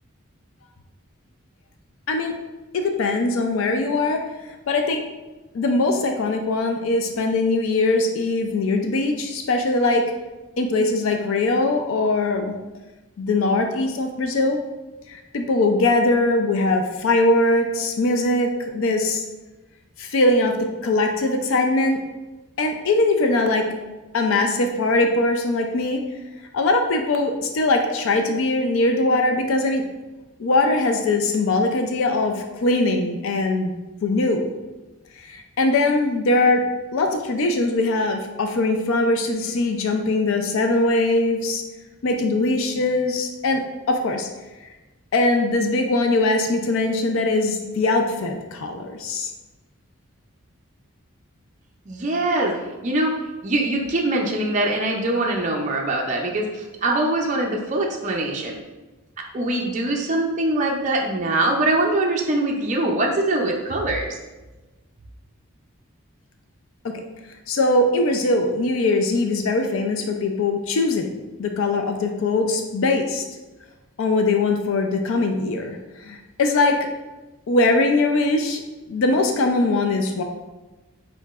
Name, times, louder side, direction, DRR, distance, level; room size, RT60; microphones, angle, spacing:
voice 1, 2.7-4.2 4.7-5.0 5.5-10.0 10.6-12.6 13.2-14.6 15.1-19.2 20.0-22.0 22.6-23.7 24.1-26.0 26.5-29.8 30.4-33.7 34.0-34.5 35.2-36.6 36.9-41.6 42.0-43.6 43.9-44.3 45.1-49.3 66.8-67.0 67.5-71.1 71.4-73.2 74.0-75.8 76.0-76.8 77.5-78.6 78.9-80.2, left 2 dB, 70° left, 4 dB, 0.4 m, -21 dB
voice 2, 51.9-53.1 53.4-58.6 59.3-64.2, right 2 dB, 35° right, 0 dB, 0.4 m, -23 dB
4.6 x 3.8 x 2.3 m, 1.1 s
head